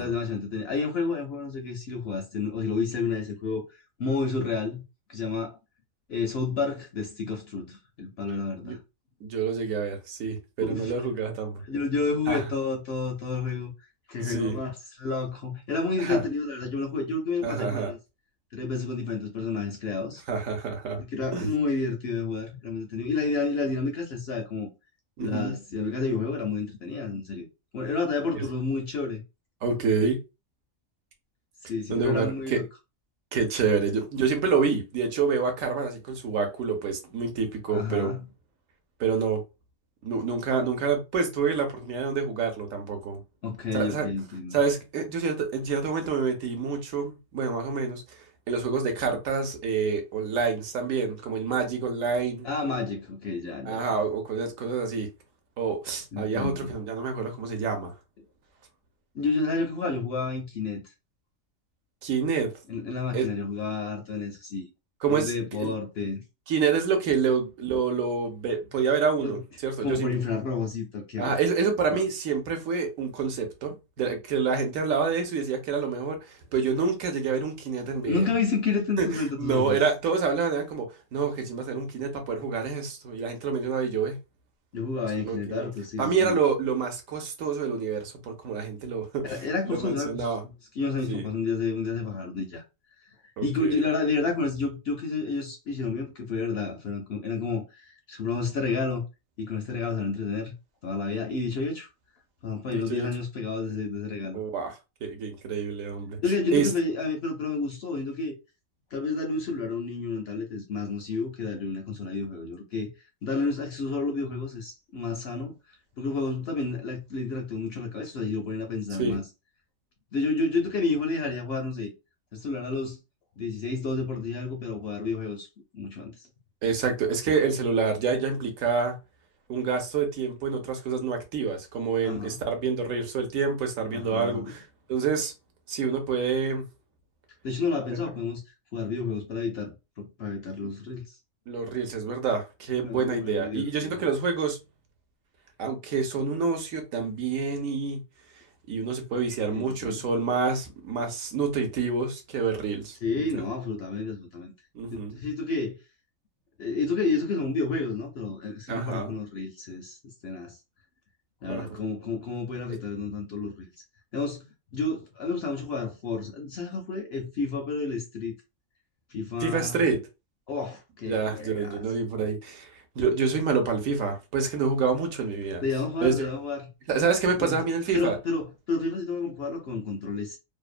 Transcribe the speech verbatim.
demasiado entretenido. Hay un juego, hay un juego, no sé qué si lo jugaste o si lo viste alguna vez, el juego muy surreal que se llama eh, South Park, The Stick of Truth, el palo de la verdad. Yo lo llegué a ver, sí, pero no lo jugué tampoco. Yo, yo jugué ah. todo, todo, todo el juego. Que sí. Juego más loco. Era muy entretenido, la verdad. Yo lo jugué, yo lo que me pasé tres veces con diferentes personajes creados. Que era muy divertido de jugar, era muy entretenido. Y la idea y las dinámicas, ¿sabes? Como las dinámicas de videojuego eran muy entretenidas, en serio. Bueno, era una batalla por turnos muy chévere. Ok. Sí, sí, era muy ¿Qué? loco. Qué chévere. Yo, yo siempre lo vi. De hecho, veo a Carmen así con su báculo, pues muy típico, Ajá. pero, pero no, no. Nunca, nunca pues tuve la oportunidad de jugarlo tampoco. Ok, ¿Sabes? okay, ¿Sabes? Yo en cierto momento me metí mucho, bueno, más o menos, en los juegos de cartas eh, online también, como el Magic Online. Ah, Magic, ok, ya. ya. Ajá, o, o cosas, cosas así. O había otro que ya no me acuerdo cómo se llama. Yo, yo, yo, yo, jugaba, yo jugaba en Kinect. ¿Kinect? En, en la máquina, es, yo jugaba harto en eso, sí. ¿Cómo es? De deporte. Kinect es lo que lo, lo, lo ve, podía ver a uno, ¿cierto? Como yo por infrarrojito. Ah, eso, eso para mí siempre fue un concepto, de la, que la gente hablaba de eso y decía que era lo mejor, pero yo nunca llegué a ver un Kinect en vivo. ¿Nunca viste un Kinect en vivo? No, era, todos hablaban, eran como, no, que encima hacer un Kinect para poder jugar esto, y la gente lo mencionaba y yo, eh. Yo jugaba en Kinect harto, sí. Para mí era lo, lo más costoso del universo, por como la gente lo Era, era costoso, ¿no? Es que yo no sé, mis papás un día se, un día se bajaron de ya. Okay. Y con, la verdad, de verdad, con eso, yo, yo que ellos hicieron bien, porque fue verdad, fueron, eran como, compramos este regalo, y con este regalo se van a entretener toda la vida, y dicho y hecho, pasaron por ahí los diez años pegados de ese, de ese regalo. Wow, qué, qué increíble, hombre. Yo, yo, yo es... que, a mí, pero, pero me gustó, siento que tal vez darle un celular a un niño en una tablet es más nocivo que darle una consola de videojuegos. Yo creo que darle acceso solo a los videojuegos es más sano, porque los juegos también le, le interactúan mucho a la cabeza, o sea, y lo ponen a pensar sí. más. Yo, yo, yo creo que a mi hijo le dejaría jugar, no sé, el celular a los dieciséis, doce por decir algo, pero jugar videojuegos mucho antes. Exacto, es que el celular ya, ya implica un gasto de tiempo en otras cosas no activas, como en Ajá. estar viendo reels todo el tiempo, estar viendo Ajá. algo. Entonces, si uno puede... De hecho, no lo ha pensado, podemos jugar videojuegos para evitar, para evitar los reels. Los reels, es verdad, qué buena idea. Y yo siento que los juegos, aunque son un ocio también y, y uno se puede viciar mucho, son más, más nutritivos que ver reels. Sí, no, absolutamente, absolutamente. Uh-huh. Siento que, esto que, eso que son videojuegos, ¿no? Pero es que con los reels es, es tenaz. La verdad, uh-huh. ¿cómo, cómo, cómo pueden afectar no tanto los reels? Digamos, yo, a mí me gustaba mucho jugar Forza. ¿Sabes cuál fue? El FIFA, pero el Street. FIFA... FIFA Street. Oh, qué ya, yo, yo no vi por ahí. Yo, yo soy malo para el FIFA, pues que no he jugado mucho en mi vida. Debíamos jugar, debíamos jugar. ¿Sabes qué me pasaba a mí en el FIFA? Pero, pero, pero FIFA sí tengo que jugarlo con controles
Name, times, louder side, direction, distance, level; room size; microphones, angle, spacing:
voice 1, 0.0-3.6 4.0-4.8 5.1-5.6 6.1-8.8 10.7-10.9 11.7-13.7 14.1-18.0 18.5-20.2 21.0-24.7 25.2-27.5 27.7-29.2 31.6-32.6 37.7-38.2 43.4-44.6 52.4-53.8 56.1-56.8 59.1-60.8 62.7-64.7 65.1-66.2 69.2-69.4 69.8-71.3 71.9-72.0 78.0-79.8 84.7-86.4 89.2-92.6 93.4-99.0 99.4-100.5 100.8-101.9 102.4-104.4 106.2-108.3 108.9-112.9 113.2-115.5 116.0-119.2 120.1-121.9 122.3-123.0 123.4-125.5 125.7-126.3 132.0-132.4 133.9-134.6 137.4-138.4 138.7-141.2 142.8-144.1 149.5-150.0 153.0-154.5 155.1-155.8 156.6-160.0 160.2-160.6 161.4-163.7 164.1-164.5 164.7-168.3 169.1-169.8 170.5-171.8 175.6-176.7 177.4-177.7 177.9-180.4, left 4 dB, 65° left, 0.7 m, -30 dB
voice 2, 9.2-11.6 12.3-12.4 14.2-14.6 16.0-16.2 17.4-17.9 20.3-21.0 21.3-21.5 25.2-25.6 28.3-28.4 29.6-30.2 31.9-32.6 33.3-38.1 39.0-39.4 40.0-43.2 43.7-44.1 44.5-48.0 48.5-52.5 53.7-55.1 55.6-57.9 62.0-62.5 63.1-63.3 65.0-65.7 66.5-70.1 71.2-78.3 79.0-84.2 85.2-85.6 86.0-89.4 89.6-90.4 91.1-91.3 93.4-93.8 102.7-103.1 104.3-104.7 105.0-106.2 106.5-106.7 119.0-119.2 126.6-129.0 129.5-134.6 134.9-135.3 135.7-136.6 141.5-144.6 145.6-148.0 148.7-153.5 154.7-155.2 158.7-159.1 161.5-161.6 169.4-170.0 171.1-172.7 173.0-175.6 176.0-176.3 176.9-178.2, right 5 dB, 75° right, 1.1 m, -27 dB
2.7 x 2.1 x 2.4 m
omnidirectional pair, 1.4 m